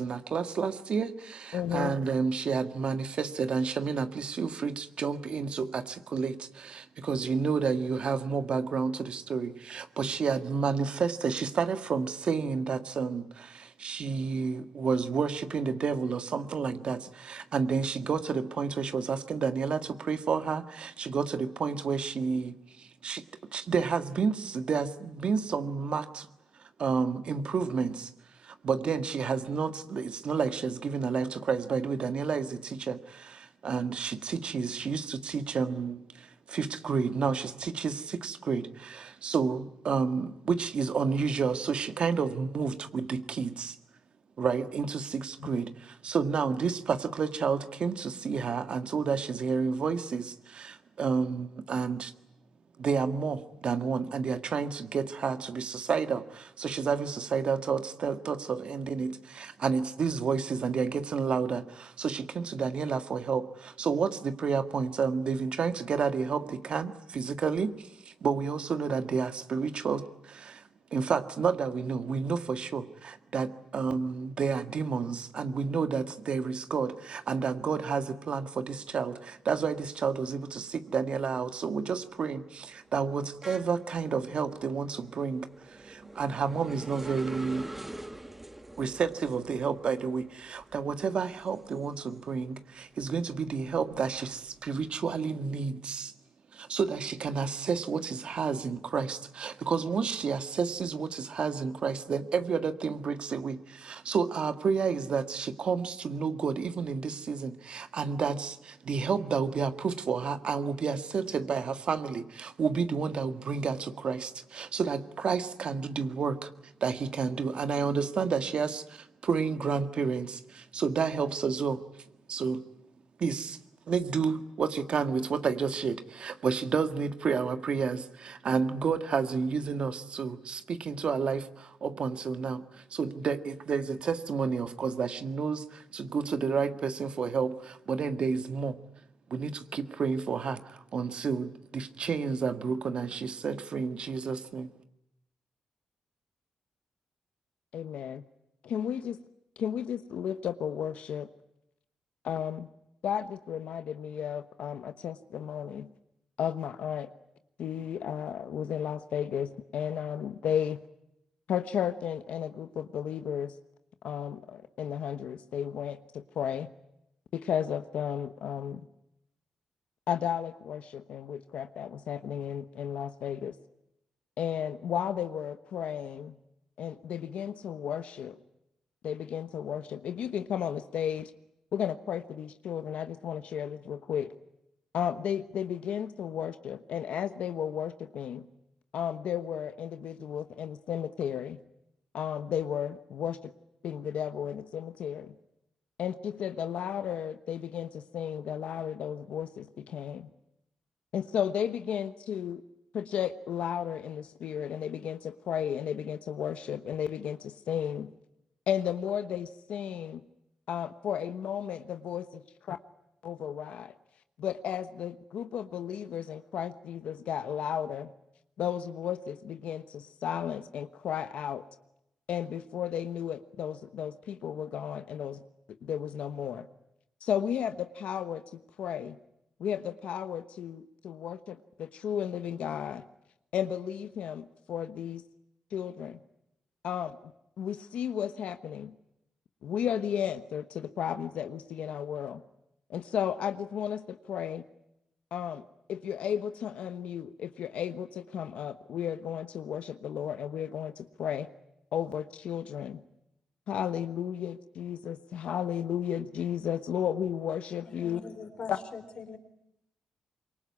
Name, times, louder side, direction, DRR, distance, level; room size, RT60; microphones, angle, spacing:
voice 1, 0.0-23.2 23.5-26.3 26.6-28.1 28.4-43.8 44.4-52.1 52.8-70.6 70.9-87.7 88.8-96.1 96.5-116.5 116.8-121.8 122.3-122.6 123.2-123.6 123.9-138.8 139.3-144.7, right 5 dB, 60° right, 9 dB, 1.8 m, -30 dB
voice 2, 1.5-1.9 147.7-148.2 148.6-149.2 149.6-151.3 152.2-152.7 153.0-155.9 156.4-157.1 157.6-160.8 161.5-163.5 164.0-166.7 167.3-168.8 170.1-173.5 174.4-176.4 176.8-178.4 179.0-181.3 181.7-184.3 184.9-188.5 188.9-191.6 192.1-193.5 193.8-195.3 196.0-200.3 201.1-202.6 202.9-208.1 208.7-210.2 210.7-212.8 213.2-213.9 214.4-218.1 218.6-221.6 222.3-225.4 225.8-226.7 227.2-229.2 229.6-233.0 233.5-235.2 235.7-236.2 236.8-237.3 237.6-238.9 239.6-242.4 242.9-244.7 245.3-245.6 245.9-251.5 251.9-253.0 253.7-258.2, left 9 dB, 90° left, 10 dB, 1.1 m, -34 dB
sound 1, 80.7-80.9 81.3-92.6 93.0-94.7, right 1 dB, 10° right, 1.6 m, -46 dB
voice 3, 257.8-259.4, left 5 dB, 60° left, 8 dB, 4.3 m, -43 dB
25.5 x 24.0 x 9.6 m, 0.83 s
cardioid pair, 120°, 2 cm